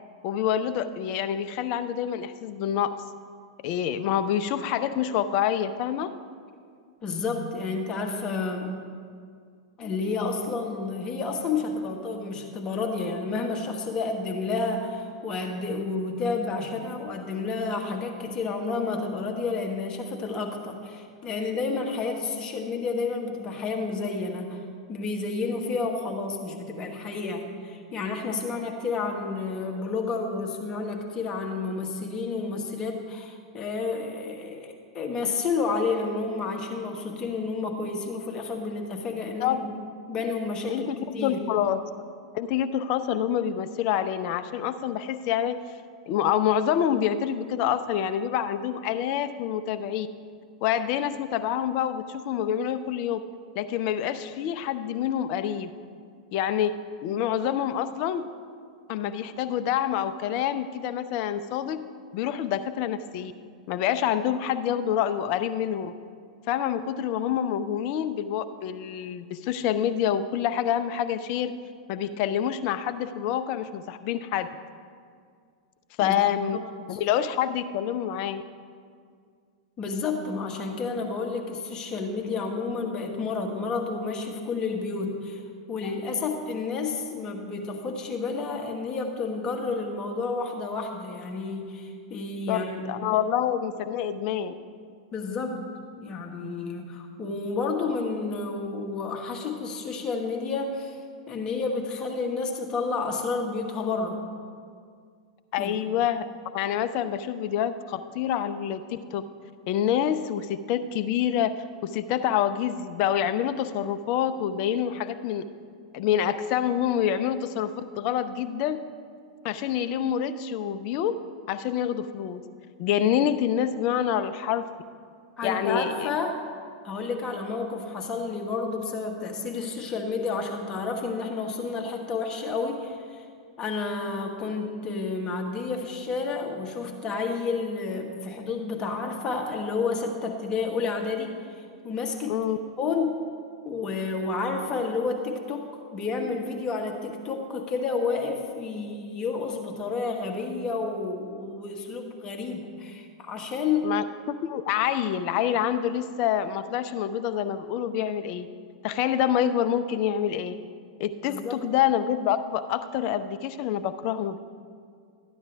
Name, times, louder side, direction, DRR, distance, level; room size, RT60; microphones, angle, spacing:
voice 1, 0.2-2.9 3.6-6.1 39.4-39.6 40.7-41.0 41.2-41.8 42.3-45.6 46.1-50.1 50.6-53.2 53.6-55.7 56.3-56.8 57.0-58.2 58.9-61.8 62.1-63.3 63.7-65.9 66.5-71.5 71.9-74.5 76.0-76.6 76.9-78.4 92.5-92.6 92.9-94.5 105.5-106.3 106.5-109.2 109.7-111.5 111.8-115.4 115.9-118.8 119.4-121.2 121.5-122.4 122.8-124.6 125.4-126.1 142.3-142.6 153.8-158.5 158.8-160.6 161.0-164.4, left 10 dB, 50° left, 11 dB, 0.5 m, -27 dB
voice 2, 7.0-8.7 9.8-24.6 24.9-39.8 40.1-40.9 41.1-41.4 76.0-76.2 76.5-76.6 76.9-77.0 79.8-85.4 85.7-92.8 95.1-95.6 96.0-101.0 101.3-104.2 105.6-105.8 125.4-126.4 126.8-133.2 133.6-142.4 142.8-143.2 143.6-153.9 161.2-161.6, left 4 dB, 30° left, 2 dB, 1.4 m, -30 dB
13.0 x 9.5 x 3.4 m, 2.1 s
hypercardioid pair, 100°, 3 cm